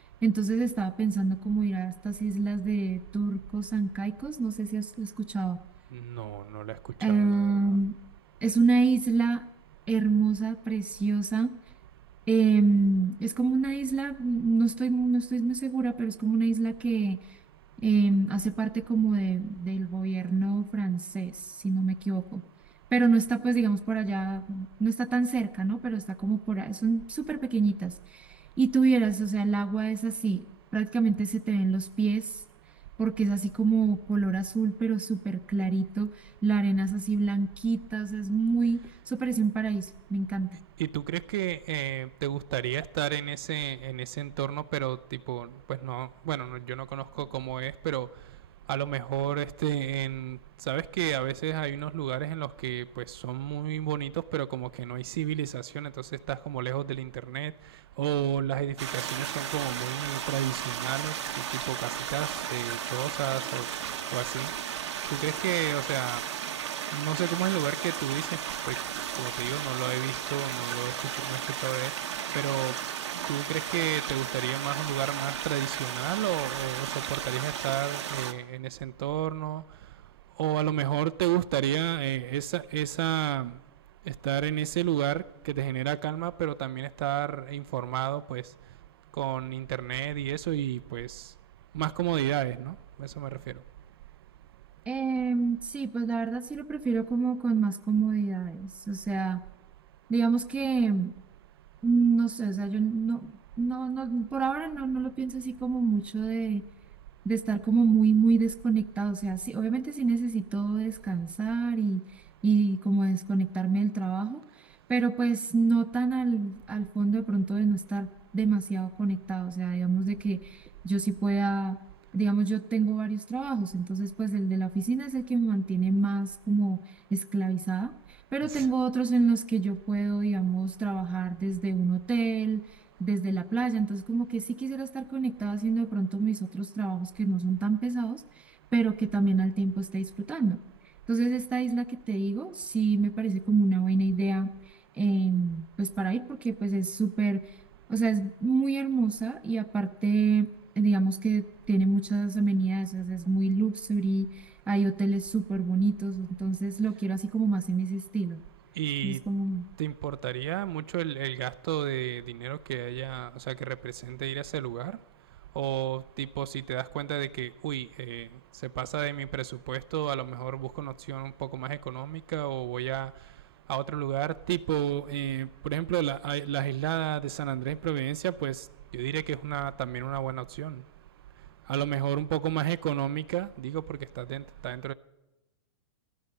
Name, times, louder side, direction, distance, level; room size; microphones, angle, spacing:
voice 1, 0.2-5.6 7.0-8.0 8.4-9.4 9.9-11.5 12.3-17.2 17.8-22.4 22.9-28.3 28.6-30.5 30.7-32.4 33.0-36.1 36.4-38.8 39.1-40.6 94.9-99.4 100.1-101.1 101.8-103.3 103.6-106.6 107.2-112.0 112.4-114.4 114.9-118.1 118.3-120.6 120.8-121.8 122.1-126.8 127.1-127.9 128.3-132.6 133.0-138.2 138.7-140.6 141.1-144.5 145.0-147.4 147.9-150.5 150.8-154.3 154.7-158.4 159.0-159.7, right 4 dB, 10° right, 0.6 m, -27 dB
voice 2, 5.9-6.8 7.1-7.8 40.8-48.1 48.7-50.4 50.7-57.5 58.0-61.2 61.5-63.7 64.1-64.5 65.1-66.2 66.9-68.4 68.7-68.8 69.2-71.9 72.3-72.7 73.3-79.6 80.4-83.6 84.1-88.4 89.2-91.3 91.7-93.5 128.4-128.7 158.8-159.2 159.8-165.0 165.6-168.3 168.8-173.1 173.7-178.7 178.9-180.8 181.7-184.9, right 13 dB, 60° right, 0.5 m, -31 dB
sound 1, 58.8-78.3, right 9 dB, 80° right, 1.3 m, -34 dB
18.0 x 15.0 x 5.4 m
hypercardioid pair, 140°, 14 cm